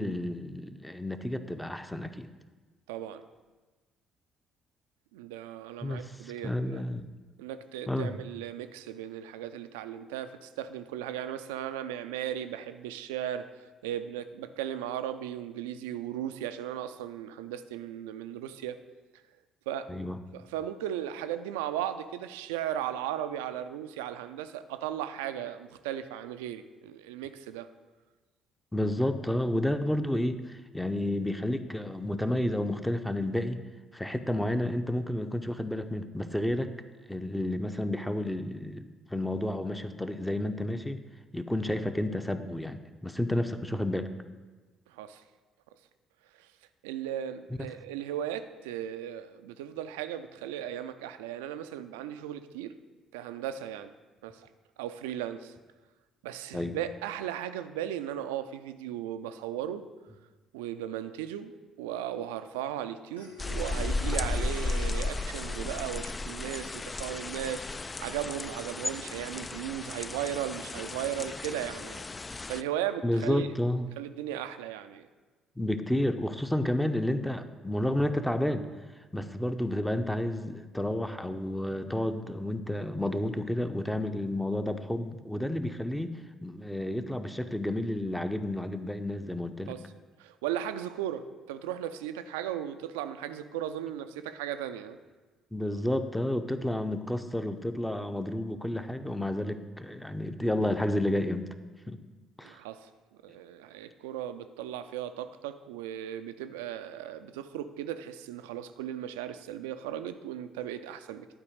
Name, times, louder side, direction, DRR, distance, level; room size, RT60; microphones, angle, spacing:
voice 1, 0.0-2.3 5.8-7.1 7.9-8.2 19.9-20.2 28.7-33.6 33.9-36.7 37.1-41.0 41.3-44.1 56.5-56.8 73.0-73.9 75.6-78.7 79.1-86.1 86.4-89.7 95.5-101.5 101.9-102.0 102.4-102.6, left 1 dB, 5° left, 9 dB, 0.7 m, -31 dB
voice 2, 2.9-3.2 5.1-6.8 7.4-13.5 13.8-18.8 19.7-19.9 20.3-27.7 44.9-45.2 46.4-46.5 46.8-52.8 53.1-53.9 54.2-54.5 54.8-55.5 56.2-59.9 60.5-67.6 68.0-72.1 72.5-73.5 74.0-75.1 89.7-89.8 90.2-95.0 102.4-102.9 103.2-111.3, right 11 dB, 70° right, 10 dB, 0.4 m, -36 dB
Breathing, 63.2-65.7, equal, 90° left, 1.0 m, -47 dB
sound 1, 63.4-72.6, left 3 dB, 25° left, 0.3 m, -34 dB
11.5 x 5.0 x 6.3 m, 1.3 s
figure-of-eight pair, 45°, 0 cm